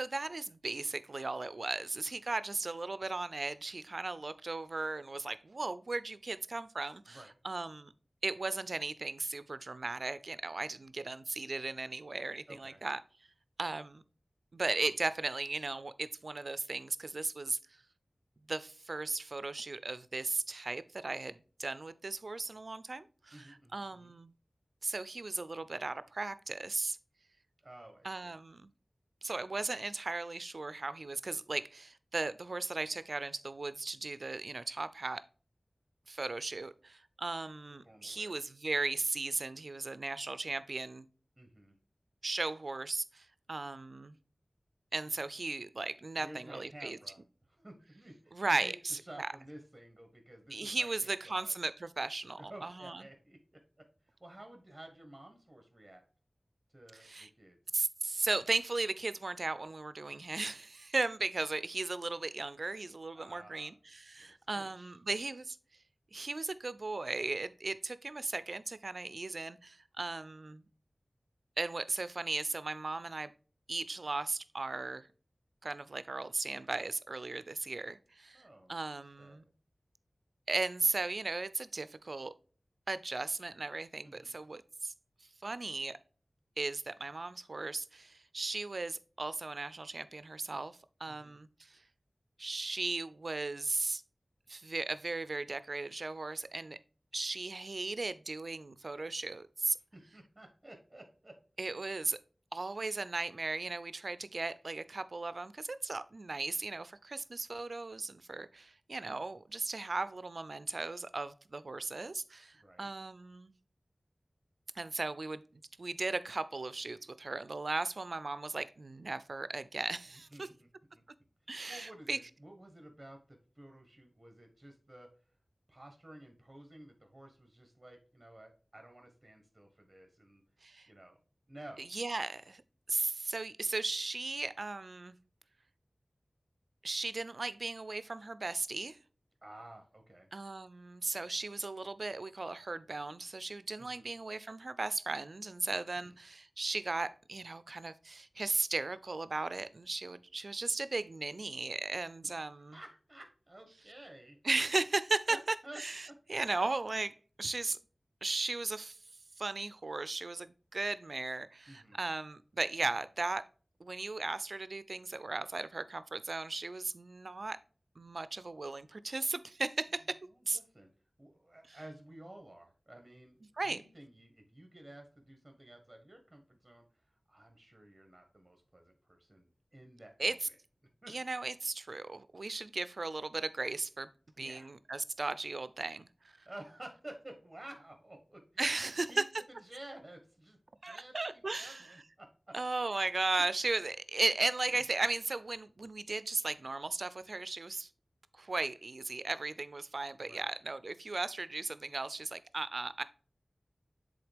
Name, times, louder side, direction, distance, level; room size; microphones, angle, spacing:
voice 1, 0.0-7.9 8.2-13.0 13.6-14.0 14.5-17.6 18.5-24.3 24.8-27.0 28.0-28.7 29.2-35.2 36.1-41.1 42.2-44.2 44.9-47.0 48.3-49.3 50.5-53.0 57.0-57.3 57.7-65.6 66.1-70.6 71.6-73.3 73.7-75.1 75.6-78.4 78.7-79.4 80.5-82.3 82.9-84.9 85.4-86.0 86.6-91.8 92.4-94.0 94.5-96.8 97.1-99.8 101.6-102.2 102.5-113.5 114.8-120.5 121.5-122.2 130.6-130.9 131.8-132.6 132.9-135.2 136.8-139.0 140.3-152.8 154.4-157.8 158.2-159.0 159.4-163.4 163.8-167.6 168.0-170.2 170.5-170.6 171.7-171.8 173.6-173.8 180.2-180.5 181.1-184.1 184.4-186.1 188.6-189.2 190.8-191.9 192.5-197.9 198.4-203.0, right 3 dB, 75° right, 0.4 m, -36 dB
voice 2, 12.5-12.8 23.3-24.1 27.6-28.4 37.8-38.4 41.4-41.8 45.0-45.3 46.2-47.2 47.6-48.4 48.6-51.5 52.4-53.6 54.1-56.0 56.7-57.6 63.1-63.7 64.2-64.3 64.5-65.0 78.3-78.8 79.2-79.5 84.0-84.3 91.1-91.4 99.9-101.4 112.6-112.9 120.1-120.7 120.9-121.1 121.5-125.1 125.7-130.4 130.9-131.2 131.5-131.8 139.4-140.3 143.8-144.1 146.0-146.1 152.2-152.3 152.7-154.6 155.3-155.8 156.0-156.2 161.7-162.0 170.3-170.9 171.2-176.8 177.3-180.4 181.0-181.2 184.4-184.7 186.4-189.2 189.5-192.5 200.2-200.5, right 1 dB, 25° right, 1.2 m, -53 dB
7.8 x 3.7 x 3.3 m
wide cardioid pair, 50°, 0 cm